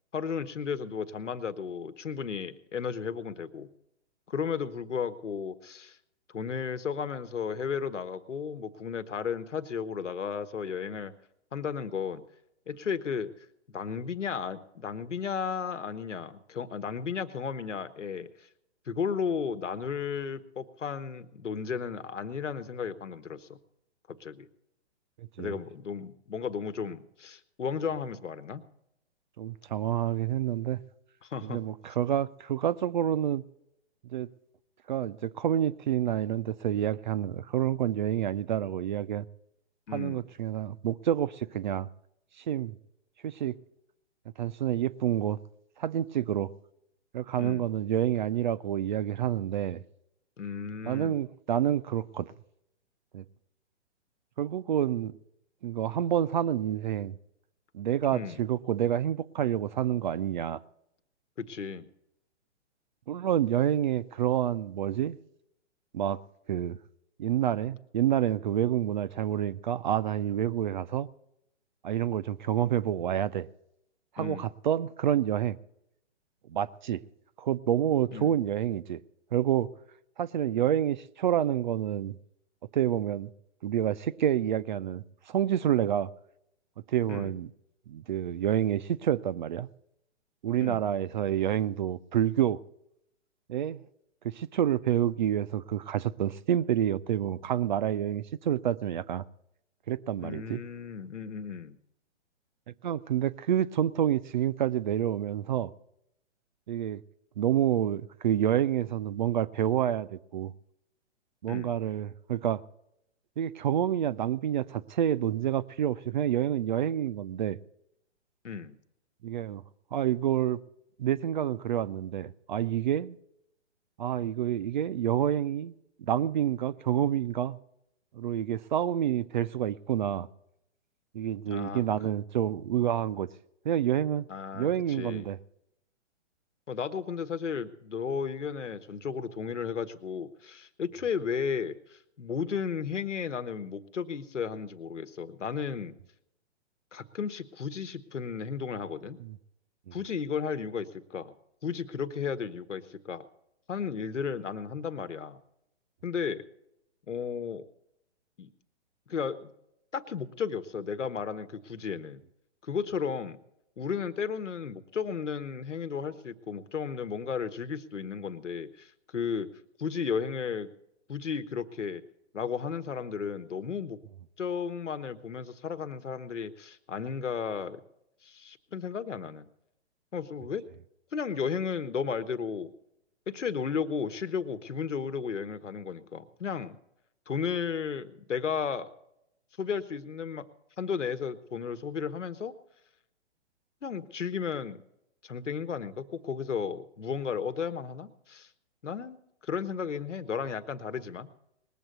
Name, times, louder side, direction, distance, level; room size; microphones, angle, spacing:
voice 1, 0.1-3.7 4.3-6.0 6.3-11.1 11.5-12.2 12.7-13.3 13.7-18.3 18.9-23.6 24.1-24.5 25.4-28.6 31.2-31.6 39.9-40.2 47.4-47.7 50.4-51.2 58.1-58.4 61.4-61.9 74.2-74.5 78.1-78.3 87.1-87.4 90.6-90.9 100.2-101.8 111.5-111.8 118.4-118.8 131.5-131.8 134.3-135.3 136.7-146.0 146.9-149.2 149.9-151.3 151.6-153.2 153.7-155.4 156.0-156.4 157.1-157.6 158.4-158.5 159.1-159.5 159.9-162.2 162.6-163.4 163.8-169.5 169.8-170.7 171.1-172.0 172.3-174.0 174.4-177.8 178.2-179.5 180.1-180.6 181.1-182.7 183.3-186.8 187.3-188.9 189.6-190.5 190.8-192.5 193.8-194.8 195.2-198.5 198.8-201.3, left 6 dB, 85° left, 1.3 m, -34 dB
voice 2, 25.2-25.6 29.4-30.8 31.4-33.4 34.0-34.3 34.9-39.3 39.9-41.9 42.4-42.8 43.2-43.6 44.4-45.4 45.8-46.5 47.1-49.8 50.8-52.3 53.1-53.2 54.4-55.2 55.6-57.2 57.7-60.6 63.1-65.2 65.9-66.2 66.5-66.8 67.2-71.1 71.8-73.5 74.2-75.6 76.5-77.0 77.4-79.0 79.3-79.7 80.2-82.2 82.7-83.3 83.6-86.1 86.9-87.5 87.9-89.7 90.4-92.6 93.5-93.8 94.2-99.2 99.9-100.6 102.7-105.7 106.7-107.0 107.4-110.5 111.4-112.6 113.4-117.6 119.2-119.6 119.9-120.6 121.0-123.2 124.0-127.6 128.1-130.3 131.1-133.3 133.6-134.3 134.5-135.4 149.2-149.4 149.9-150.0, right 10 dB, 40° right, 0.4 m, -28 dB
20.0 x 7.0 x 7.8 m
hypercardioid pair, 145°, 36 cm